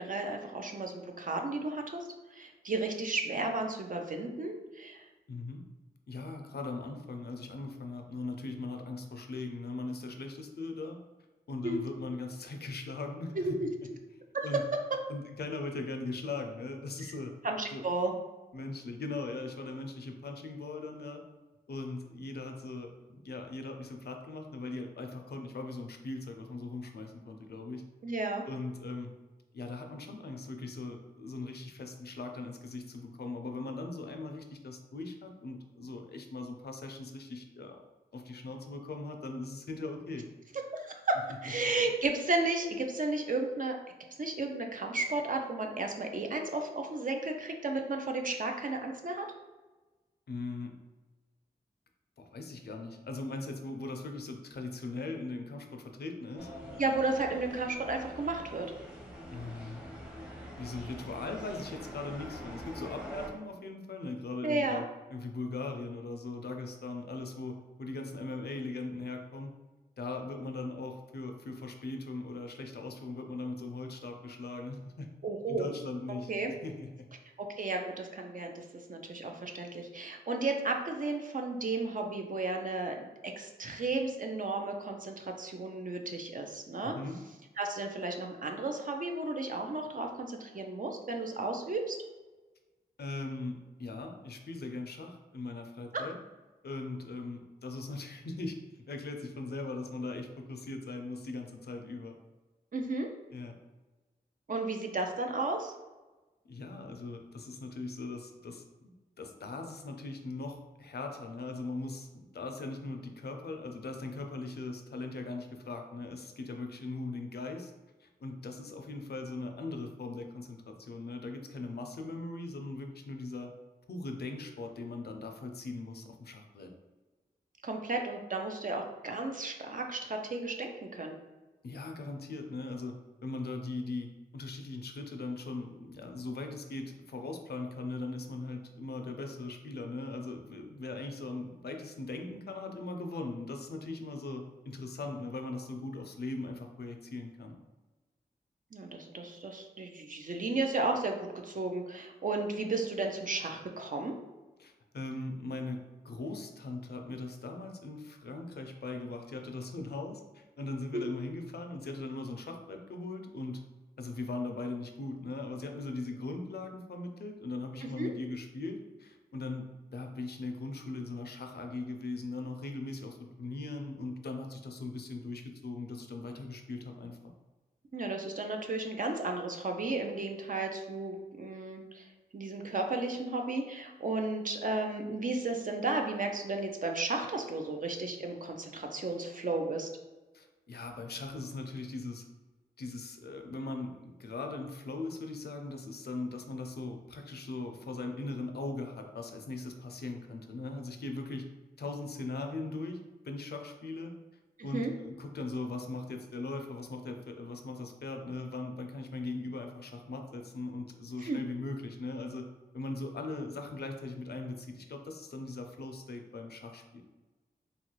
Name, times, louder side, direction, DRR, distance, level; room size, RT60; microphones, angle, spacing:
voice 1, 0.0-5.1 11.6-11.8 13.4-13.7 14.3-14.5 17.4-18.1 28.0-28.5 40.7-43.7 44.2-49.3 56.8-58.7 64.4-64.8 75.2-75.7 76.3-76.5 77.4-86.9 87.6-92.0 95.9-96.0 102.7-103.1 104.5-105.7 127.6-131.2 148.7-154.1 160.9-161.0 167.8-168.1 177.9-189.9 204.6-204.9 211.2-211.4, right 2 dB, 50° right, 3 dB, 0.5 m, -34 dB
voice 2, 5.3-5.6 6.1-11.0 11.5-13.5 14.4-14.6 15.1-17.3 17.7-17.8 18.5-21.2 21.7-27.8 28.4-29.1 29.5-37.8 38.1-40.3 50.3-50.7 52.2-56.5 59.3-59.8 60.6-64.8 65.1-69.5 70.0-75.1 75.5-77.1 86.8-87.2 93.0-96.2 96.6-102.1 103.3-103.6 106.5-117.7 118.0-123.5 123.9-126.7 131.6-133.0 133.2-147.6 154.6-163.6 164.0-177.3 190.3-192.2 192.8-201.5 201.8-203.0 203.2-204.1 204.6-212.5 212.7-217.0, left 3 dB, 70° left, 4 dB, 0.4 m, -40 dB
sound 1, 56.4-63.3, equal, 5° right, 0.8 m, -45 dB
2.9 x 2.4 x 3.0 m, 1.2 s
wide cardioid pair, 60°, 18 cm